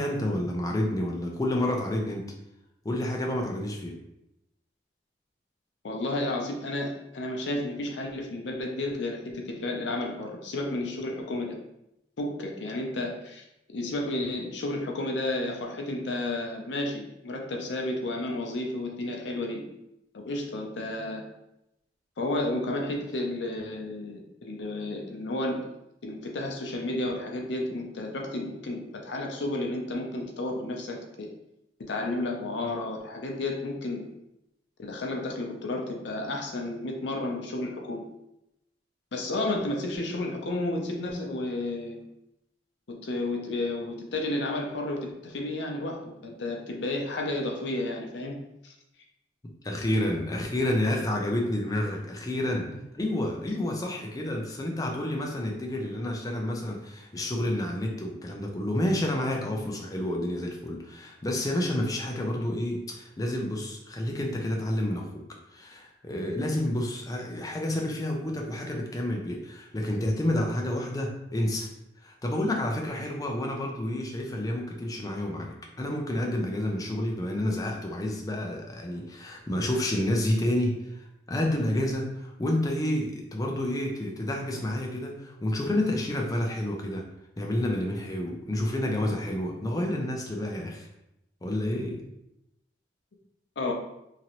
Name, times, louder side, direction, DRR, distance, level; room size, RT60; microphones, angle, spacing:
voice 1, 0.0-2.3 2.8-3.9 49.4-65.2 65.5-71.7 72.0-87.1 87.4-90.9 91.4-92.0, left 1 dB, 20° left, 0 dB, 0.4 m, -29 dB
voice 2, 5.8-11.6 12.2-13.4 13.7-19.6 20.1-21.2 22.2-25.6 26.0-31.3 31.9-34.1 34.8-38.0 39.1-42.0 42.9-48.4 48.6-48.8 53.5-53.6 93.6-93.7, left 2 dB, 75° left, 1 dB, 0.5 m, -32 dB
2.9 x 2.6 x 2.9 m, 0.87 s
head